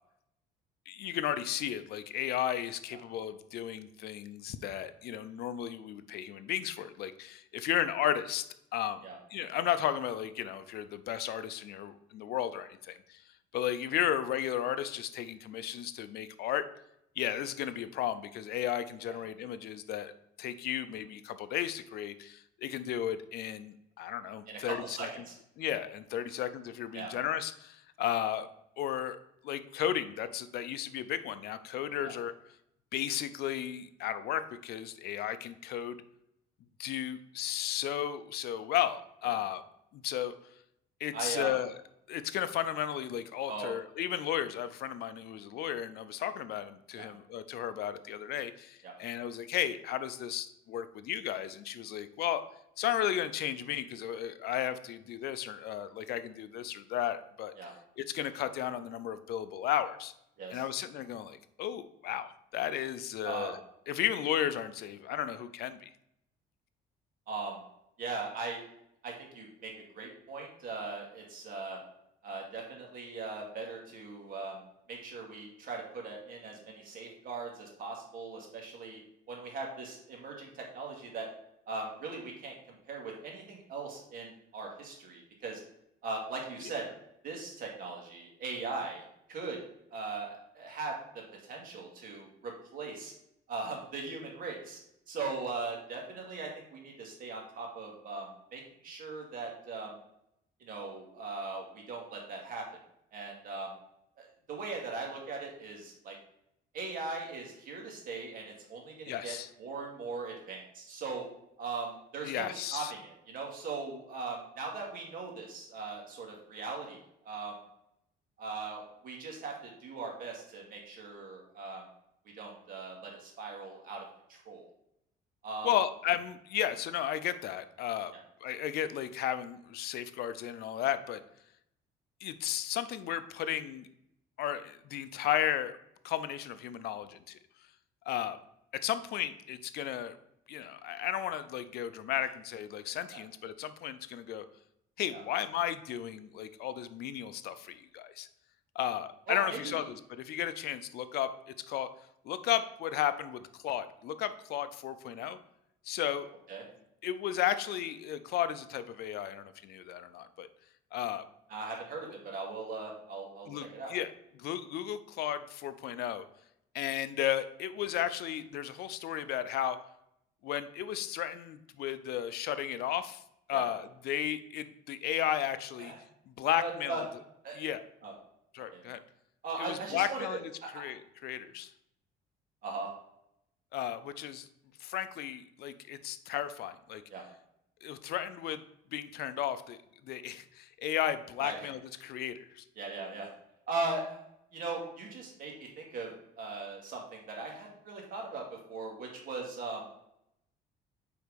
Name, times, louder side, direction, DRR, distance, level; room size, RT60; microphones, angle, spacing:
voice 1, 0.9-9.0 9.3-13.2 13.5-16.7 17.2-20.1 20.4-25.1 25.6-28.5 28.8-29.2 29.4-32.3 32.9-36.0 36.8-39.6 39.9-40.3 41.0-41.7 42.1-52.4 52.8-57.5 58.0-60.1 60.5-63.6 63.9-65.9 109.0-109.5 112.2-112.9 125.6-128.1 128.4-131.2 132.2-133.9 134.4-135.8 136.0-137.4 138.1-138.4 138.8-140.2 140.5-144.4 145.0-148.3 148.8-151.3 151.6-151.9 152.2-155.4 155.9-156.3 157.0-160.5 160.9-161.2 163.5-166.3 166.7-169.8 170.4-173.2 173.5-175.9 176.3-177.0 177.6-177.8 178.5-179.0 179.6-180.4 180.7-181.7 183.7-184.5 184.8-187.0 187.8-188.6 188.9-192.6, left 11 dB, 70° left, 13 dB, 0.5 m, -34 dB
voice 2, 24.5-25.4 26.3-26.4 26.9-27.1 32.0-32.1 39.3-39.4 41.1-41.5 43.5-43.8 47.0-47.1 48.8-48.9 57.6-57.7 60.4-60.6 63.2-63.5 67.3-67.6 68.0-68.6 69.0-71.8 72.2-74.6 74.9-79.0 79.3-81.3 81.7-85.6 86.0-86.9 87.2-91.0 91.4-93.1 93.5-94.8 95.1-100.0 100.6-102.6 103.1-103.7 104.2-106.2 106.7-111.3 111.6-117.6 118.4-121.8 122.3-124.7 125.4-125.7 128.1-128.2 143.1-143.2 145.1-145.3 149.3-149.8 156.5-156.6 161.5-163.9 173.5-173.7 175.8-176.0 176.6-177.0 177.4-177.6 178.0-178.2 178.7-178.8 179.4-180.7 182.6-182.9 187.1-187.2 191.4-191.7 192.8-193.3 193.7-194.2 194.5-199.9, right 3 dB, 55° right, 0 dB, 2.1 m, -39 dB
4.9 x 4.5 x 5.1 m, 0.77 s
cardioid pair, 110°, 17 cm